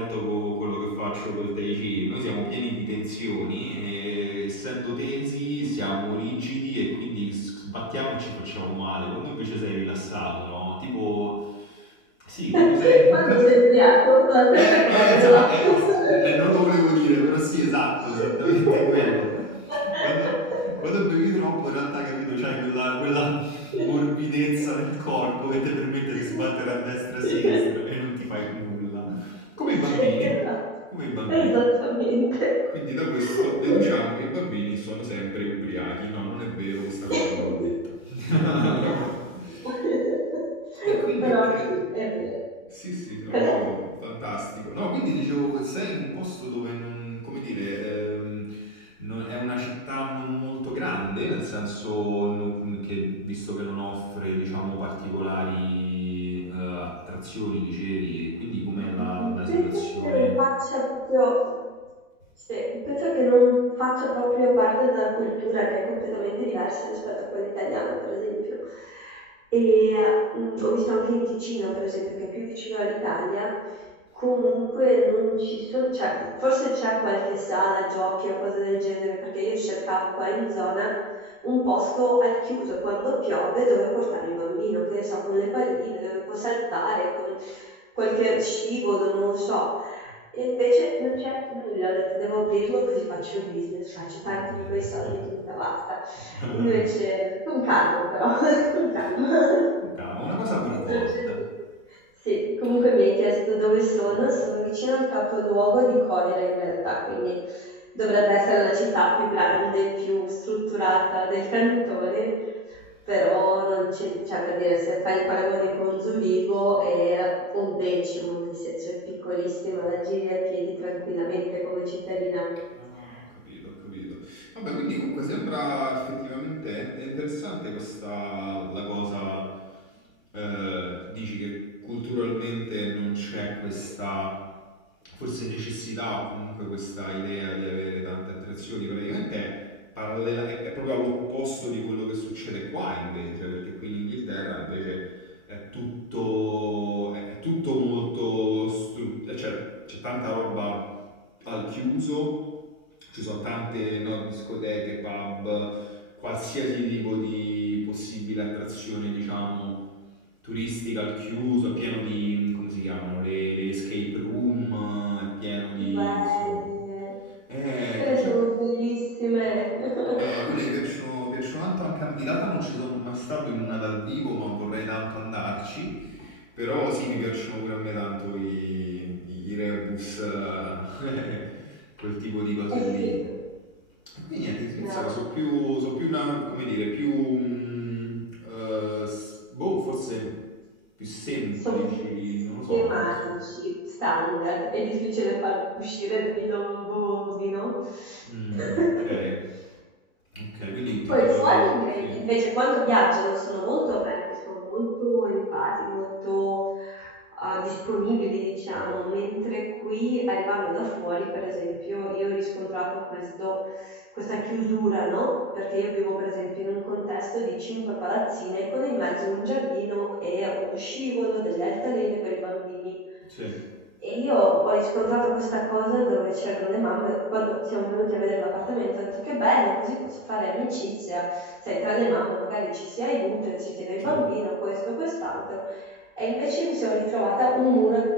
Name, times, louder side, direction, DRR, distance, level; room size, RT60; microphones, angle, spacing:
voice 1, 0.0-12.0 12.2-13.5 14.5-15.8 16.1-20.3 20.6-30.3 30.9-31.5 32.7-37.7 38.1-39.8 40.8-42.0 42.7-60.4 94.7-95.1 96.3-96.9 100.0-101.4 122.7-129.8 130.3-134.3 135.1-139.6 139.9-149.6 149.9-150.8 151.4-152.4 153.1-159.8 160.4-166.6 167.5-168.3 170.2-183.2 184.1-190.3 191.0-193.1 198.2-199.4 200.3-201.6 202.0-202.2 223.3-223.6 234.0-234.2, equal, 80° left, -5 dB, 1.4 m, -29 dB
voice 2, 12.5-16.5 18.2-19.1 19.7-20.8 23.7-23.9 26.1-26.4 27.2-27.6 29.9-30.6 31.3-32.5 33.2-33.8 37.1-37.7 38.2-38.3 38.6-38.9 39.6-40.4 40.7-42.3 43.3-43.6 58.7-61.4 62.5-69.2 69.5-73.5 74.1-80.9 81.2-99.9 100.6-101.3 101.9-102.0 102.2-107.7 107.9-112.3 112.7-112.8 113.1-122.5 165.8-167.1 168.0-170.5 182.7-183.1 184.8-185.1 191.6-191.9 192.7-193.7 194.0-198.2 198.6-199.2 201.1-207.1 207.4-222.9 224.0-238.0, equal, 5° right, -12 dB, 0.3 m, -24 dB
3.6 x 2.1 x 2.7 m, 1.3 s
figure-of-eight pair, 115°, 41 cm